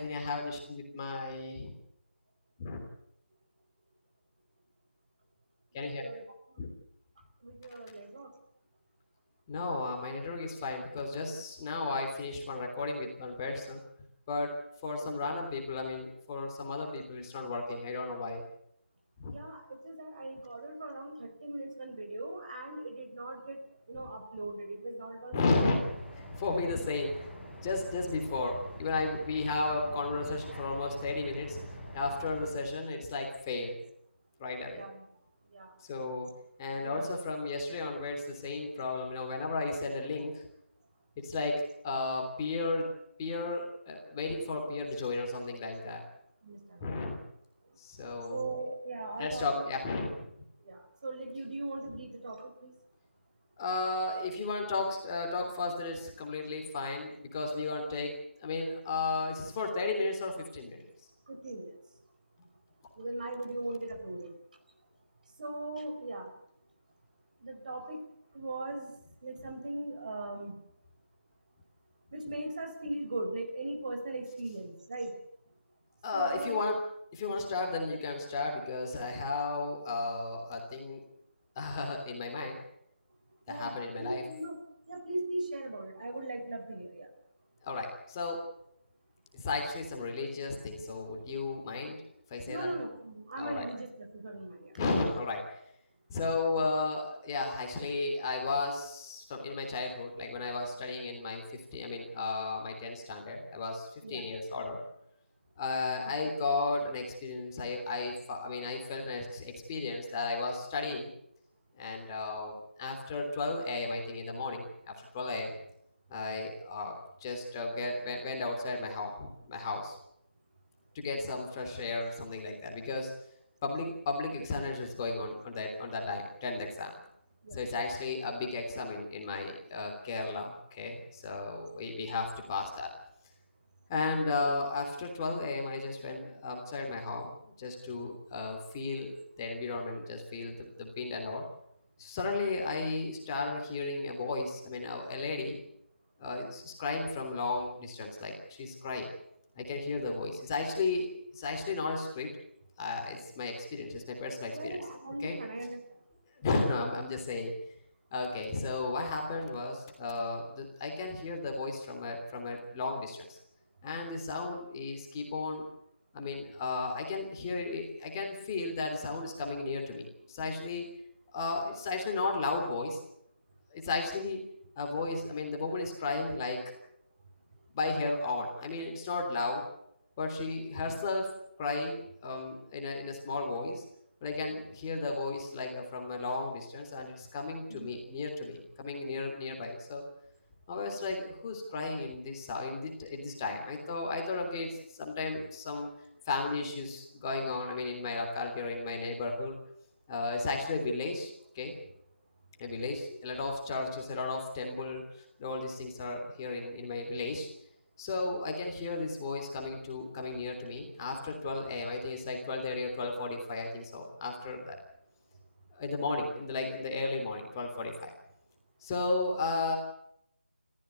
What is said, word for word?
I have issue with my. Can you hear? With your network. No, uh, my network is fine because just now I finished one recording with one person, but for some random people, I mean, for some other people, it's not working. I don't know why. Yeah, it's just that I recorded for around thirty minutes one video and it did not get, you know, uploaded. It was not at all saved. For me, the same. Just just before, even I we have a conversation for almost thirty minutes. After the session, it's like failed right away. Yeah, yeah. So, and also from yesterday onwards, the same problem. You know, whenever I send a link, it's like uh, peer peer uh, waiting for peer to join or something like that. Understand. So So, yeah, I let's thought, talk. Yeah. yeah. So, like, you do you want to lead the topic, please? Uh, if you want to talk uh, talk fast, then it's completely fine because we want to take. I mean, uh, is this for thirty minutes or fifteen minutes? fifteen minutes. Because my video won't get uploaded. So, yeah, the topic was like something um, which makes us feel good, like any personal experience, right? Uh, if you So, want, if you want to start, then you can start because I have uh, a thing in my mind that yeah, happened in my please, life. no, yeah, please, please share about it. I would like love to hear. Yeah. All right, so it's actually some religious thing. So would you mind if I say No, no, that? no. I'm All a right, religious person, so don't mind. Yeah. all right. So uh, yeah, actually, I was from in my childhood, like when I was studying in my fifteen, I mean, uh, my tenth standard. I was fifteen Yeah. years older. Uh, I got an experience. I, I, fe- I mean, I felt an ex- experience that I was studying, and uh, after twelve a m, I think in the morning, after twelve a m, I uh, just uh, get, went, went outside my house, my house to get some fresh air, or something like that, because public public examination is going on on that on that time, tenth exam. So Yeah. it's actually a big exam in, in my uh, Kerala. Okay, so we, we have to pass that. And uh, after twelve a m, I just went outside my home just to uh, feel the environment, just feel the, the wind and all. Suddenly, I started hearing a voice. I mean, a, a lady uh, is crying from long distance, like she's crying. I can hear the voice. It's actually it's actually not a script. Uh, it's my experience. It's my personal Yeah, experience. yeah, I understand. I Okay. understand. No, I'm, I'm just saying. Okay, so what happened was uh, the, I can hear the voice from a from a long distance, and the sound is keep on. I mean, uh, I can hear it. I can feel that the sound is coming near to me. It's actually uh, it's actually not loud voice. It's actually a voice. I mean, the woman is crying like by her own. I mean, it's not loud, but she herself crying um, in, a, in a small voice. But I can hear the voice like uh, from a long distance, and it's coming to me, near to me, coming near nearby. So I was like, "Who's crying in this uh, in this, at this time?" I thought, I thought, okay, it's sometimes some family issues going on. I mean, in my locality or in my neighborhood, uh, it's actually a village. Okay, a village, a lot of churches, a lot of temple, all these things are here in, in my village. So I can hear this voice coming to coming near to me after twelve a m. I think it's like twelve thirty or twelve forty-five, I think so. After that, in the morning, in the like in the early morning, twelve forty-five. So uh,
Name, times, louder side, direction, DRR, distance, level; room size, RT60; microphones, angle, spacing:
voice 1, 0.0-1.7 2.6-2.8 5.7-6.0 6.6-6.7 9.5-13.8 14.3-14.5 14.8-18.4 19.2-19.3 23.9-24.0 25.3-25.8 26.4-27.1 27.6-31.6 31.9-33.7 34.4-34.8 35.8-36.3 36.6-40.4 41.2-42.9 43.2-46.0 46.8-47.2 47.8-48.5 49.2-50.3 53.6-60.9 76.0-76.8 77.1-81.0 81.5-82.6 83.5-84.2 87.6-88.4 89.3-92.0 92.3-92.8 93.4-93.7 94.7-95.4 96.1-101.4 101.7-104.8 105.6-111.1 111.7-115.6 116.1-119.9 120.9-123.1 123.6-126.9 127.5-132.9 133.9-141.4 142.0-145.6 146.2-149.1 149.5-152.3 152.8-155.4 156.3-157.5 158.1-163.4 163.8-165.6 166.1-170.9 171.3-173.0 173.7-174.4 174.8-176.6 177.7-179.6 180.2-181.3 181.6-183.8 184.2-190.0 190.7-195.9 196.3-199.6 200.1-201.8 202.6-207.5 208.0-214.7 215.7-218.1 218.8-219.7, left 3 dB, 20° left, 2 dB, 3.3 m, -34 dB
voice 2, 7.4-8.3 19.3-23.6 23.9-25.6 34.7-35.0 35.5-35.7 36.8-37.0 46.4-47.0 48.3-49.7 50.6-52.7 61.3-61.7 63.0-64.3 65.4-66.3 67.4-68.0 68.3-68.9 69.2-70.5 72.1-75.1 76.1-76.6 83.5-84.6 84.9-87.1 91.7-91.9 92.5-94.7 104.0-104.2 127.4-127.6 154.5-155.8 187.7-187.9, right 2 dB, 40° right, 4 dB, 4.8 m, -39 dB
sound 1, 25.6-32.5, equal, ahead, 6.4 m, -44 dB
28.0 x 15.0 x 8.2 m, 0.75 s
figure-of-eight pair, 160°, 6 cm